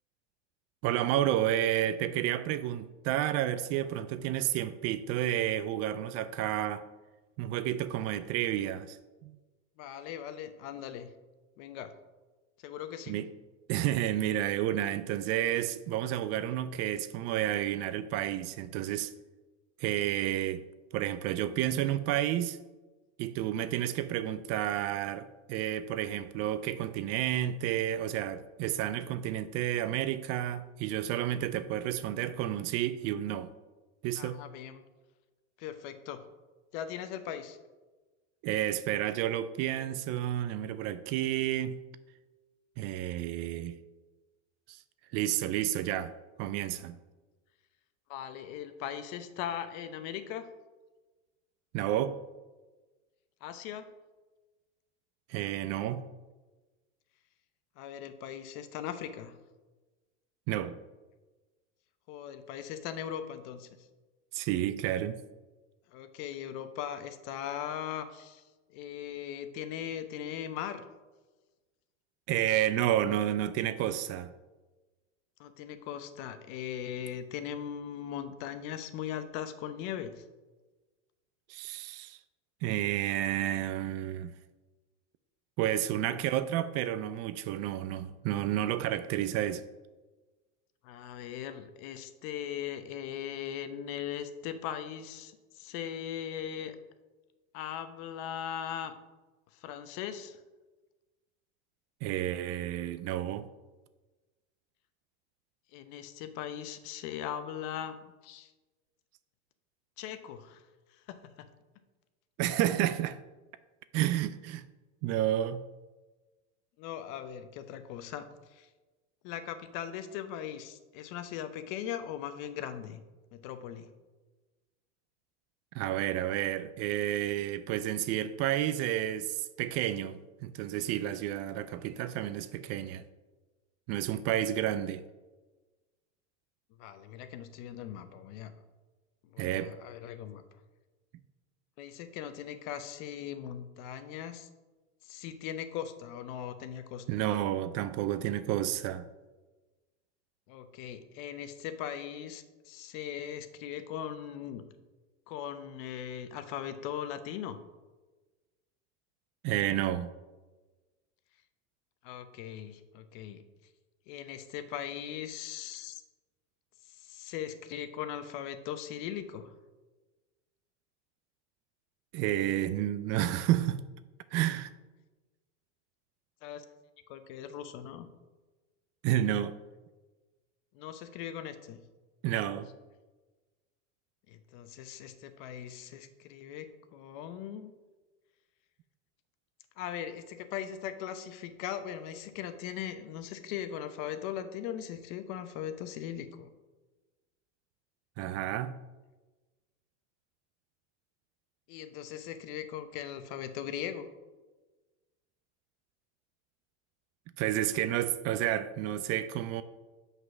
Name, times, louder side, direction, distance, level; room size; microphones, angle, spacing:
voice 1, 0.8-6.8 7.4-9.0 9.2-9.4 13.1-13.3 13.7-19.1 19.8-20.6 20.9-22.6 23.2-33.5 34.0-34.4 38.4-41.8 42.8-43.8 44.7-44.8 45.1-46.1 46.4-47.0 51.7-52.2 55.3-56.0 60.5-60.8 64.3-65.2 72.3-74.3 81.5-82.2 82.6-84.3 85.6-89.6 102.0-103.5 112.4-113.2 113.9-114.6 115.0-115.6 125.7-133.0 133.9-135.0 139.4-139.7 147.1-149.1 159.4-160.1 172.1-173.8 174.3-174.7 179.0-179.5 182.2-182.7 198.2-198.8 207.4-209.6, right 12 dB, 50° right, 0.4 m, -30 dB
voice 2, 9.8-11.1 11.6-11.9 12.6-13.2 34.2-34.8 35.6-36.2 36.7-37.6 48.1-50.5 53.4-53.9 57.8-59.4 62.1-63.9 65.9-68.4 68.7-70.8 75.4-80.2 85.9-86.0 90.8-96.8 97.5-98.9 99.5-100.4 105.7-108.0 108.2-108.5 110.0-110.6 111.1-111.5 116.8-118.7 119.2-123.0 123.3-123.9 136.8-138.5 139.3-140.4 141.8-144.5 145.0-147.2 150.5-154.6 155.3-157.6 162.0-163.4 164.1-166.0 166.9-169.5 176.4-176.6 177.1-178.1 180.7-181.8 184.3-187.7 189.8-196.5 201.7-204.0, left 10 dB, 60° left, 0.9 m, -39 dB
6.1 x 5.4 x 6.0 m
supercardioid pair, 125°, 35 cm